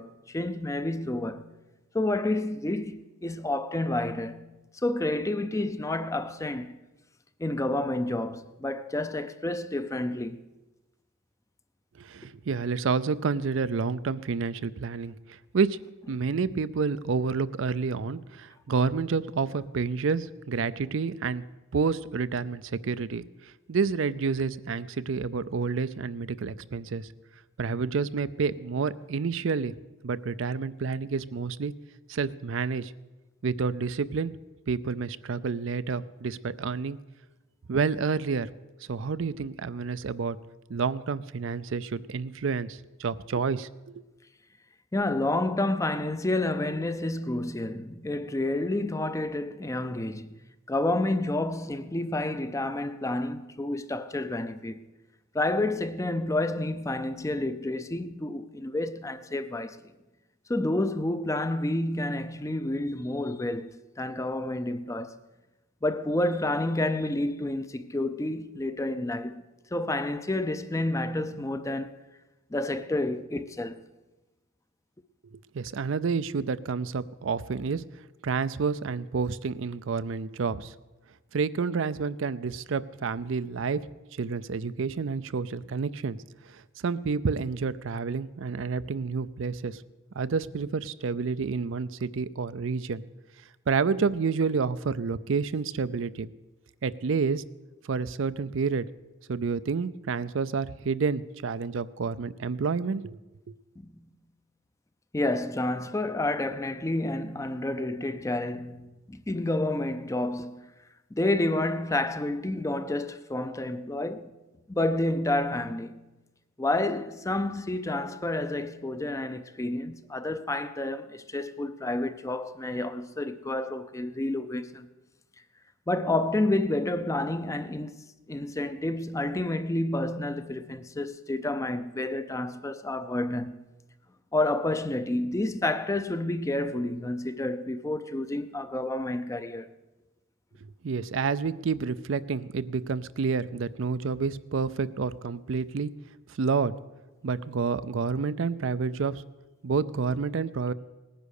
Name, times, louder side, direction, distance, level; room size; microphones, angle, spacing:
voice 1, 0.0-1.5 1.9-4.5 4.7-6.8 7.4-10.4 44.9-50.4 50.7-54.8 55.3-59.8 60.5-65.2 65.8-69.4 69.7-72.0 72.5-73.8 103.8-104.1 105.1-110.7 111.1-114.3 114.7-116.0 116.6-124.9 125.9-133.7 134.3-139.7, left 1 dB, 15° left, 0.5 m, -29 dB
voice 2, 12.0-15.8 16.1-21.4 21.7-27.1 27.6-29.7 30.0-31.7 32.1-32.9 33.4-34.3 34.7-37.0 37.7-38.5 38.9-40.4 40.7-44.0 75.5-77.8 78.2-80.7 81.3-83.8 84.1-86.2 86.5-89.8 90.1-93.0 93.7-96.3 96.8-97.4 97.8-98.9 99.3-103.2 103.5-103.6 140.8-145.9 146.3-146.7 147.2-149.2 149.6-150.7, right 5 dB, 65° right, 0.5 m, -29 dB
18.5 x 10.5 x 6.5 m
head